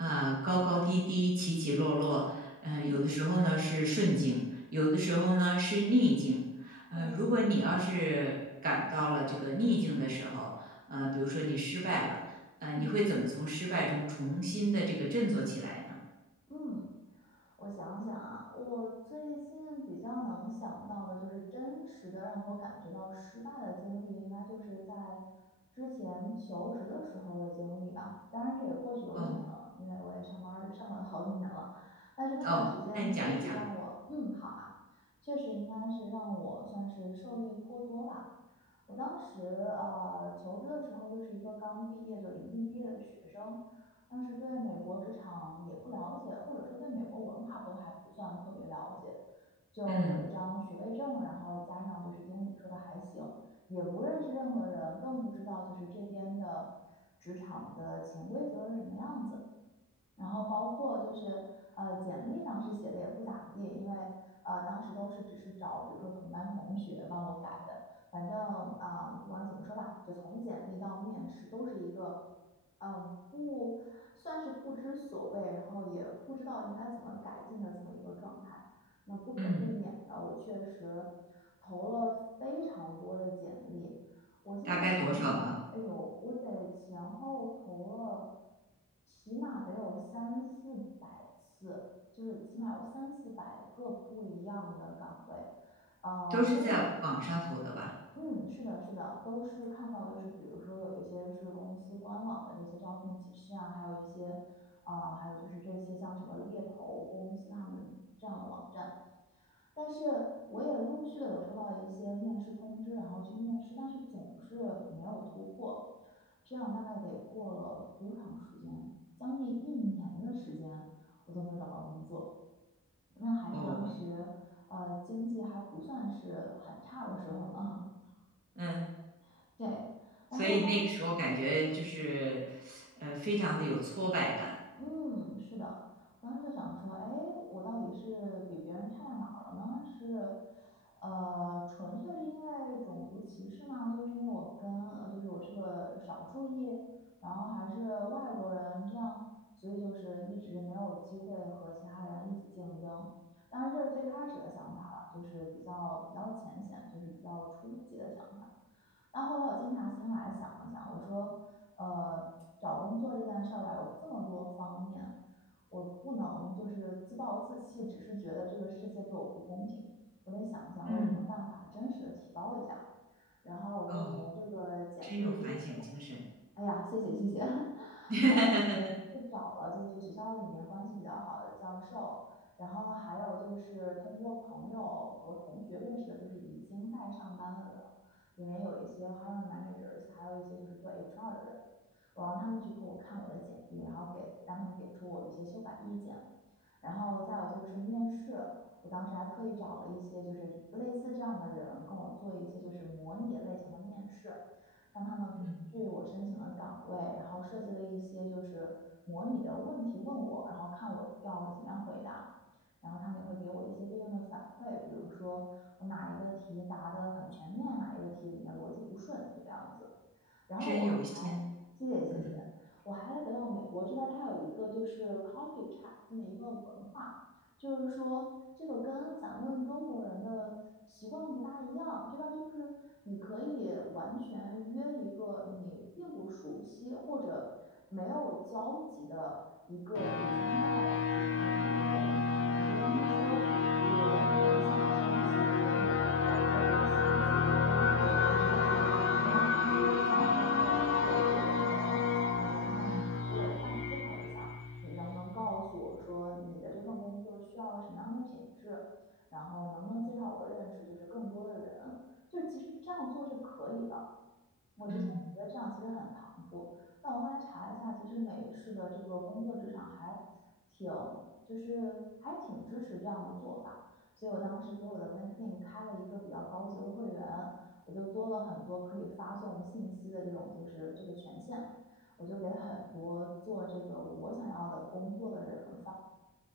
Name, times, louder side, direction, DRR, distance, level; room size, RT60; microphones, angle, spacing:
voice 1, 0.0-16.0 29.1-29.4 32.4-32.7 32.9-33.6 49.9-50.2 79.4-79.6 84.6-85.6 96.3-97.9 123.5-123.9 128.6-128.8 130.4-134.6 170.9-171.1 173.9-174.1 175.1-176.2 178.1-178.9 205.3-205.6 220.6-221.4 222.1-222.3 252.9-253.0 264.9-265.2, right 1 dB, 40° right, -3 dB, 1.4 m, -32 dB
voice 2, 16.5-16.9 17.2-25.2 25.8-34.7 35.2-38.2 38.9-43.6 44.1-49.2 49.7-53.3 53.7-56.7 57.2-59.4 60.2-61.4 61.8-64.1 64.4-67.8 68.1-72.1 72.8-78.6 79.1-81.1 81.3-83.9 84.4-88.2 89.1-91.2 91.6-91.8 92.2-95.5 95.8-96.8 98.1-104.4 104.9-107.9 108.2-108.9 109.8-115.8 116.5-118.9 119.2-120.9 121.3-122.2 123.2-124.3 124.5-127.9 129.2-130.8 134.8-135.8 136.2-146.8 147.2-149.2 149.6-153.1 153.5-158.5 159.1-161.3 161.7-162.2 162.6-165.1 165.7-169.8 170.3-172.8 173.4-175.9 176.6-182.1 182.6-187.9 188.4-191.6 192.2-196.2 196.8-198.5 198.8-204.4 204.7-205.4 205.7-208.7 209.1-212.2 212.8-219.9 220.2-221.3 221.8-227.1 227.6-228.3 228.6-230.5 230.9-232.7 233.0-237.4 237.9-239.3 239.7-242.2 242.6-252.9 253.3-254.5 254.8-258.8 259.3-261.9 262.3-264.0 264.8-266.6 267.0-270.2 270.8-271.2 271.5-273.7 274.2-277.5 277.9-281.6 282.2-285.9, equal, 30° left, -4 dB, 1.7 m, -41 dB
sound 1, 240.0-255.3, left 5 dB, 55° left, 0.5 m, -30 dB
8.1 x 6.1 x 2.6 m, 1.0 s
head